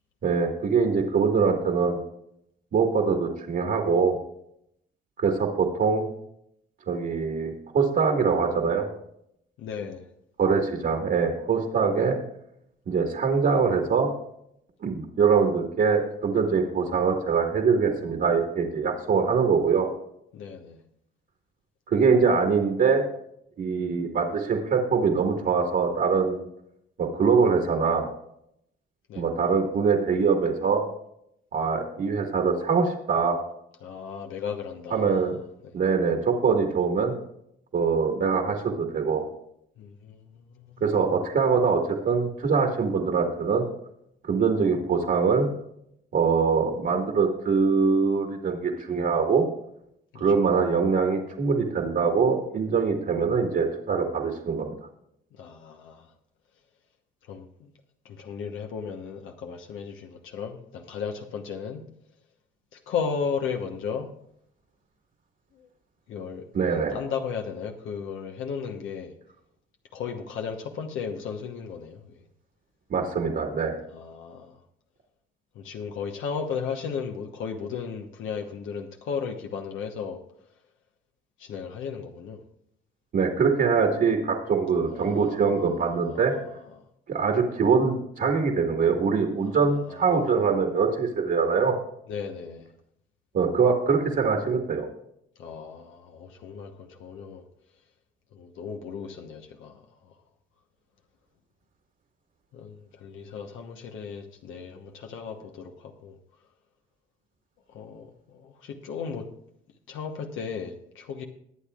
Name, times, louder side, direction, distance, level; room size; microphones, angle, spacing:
voice 1, 0.2-2.0 2.7-4.2 5.2-6.1 6.9-8.9 10.4-12.2 12.9-14.1 14.8-19.9 21.9-23.1 23.6-26.5 27.0-28.1 29.2-30.8 31.5-33.4 34.9-35.4 35.7-37.2 37.7-39.3 40.8-43.7 44.3-45.5 46.1-49.5 50.2-54.7 66.5-66.9 72.9-73.7 83.1-86.3 87.1-91.7 93.3-94.9, right 5 dB, 60° right, 1.7 m, -23 dB
voice 2, 9.6-10.1 20.3-20.8 29.1-29.2 33.8-35.7 39.8-40.7 50.1-50.2 55.3-56.1 57.2-57.7 58.0-61.8 62.7-64.1 65.5-65.7 66.1-69.1 69.9-72.2 73.9-74.6 75.5-80.2 81.4-82.4 84.9-85.7 86.1-86.8 89.4-90.3 92.1-92.7 95.4-97.4 98.3-100.1 102.5-106.2 107.7-109.3 109.9-111.2, left 6 dB, 85° left, 1.1 m, -35 dB
20.5 x 8.4 x 2.4 m
cardioid pair, 90°, 20 cm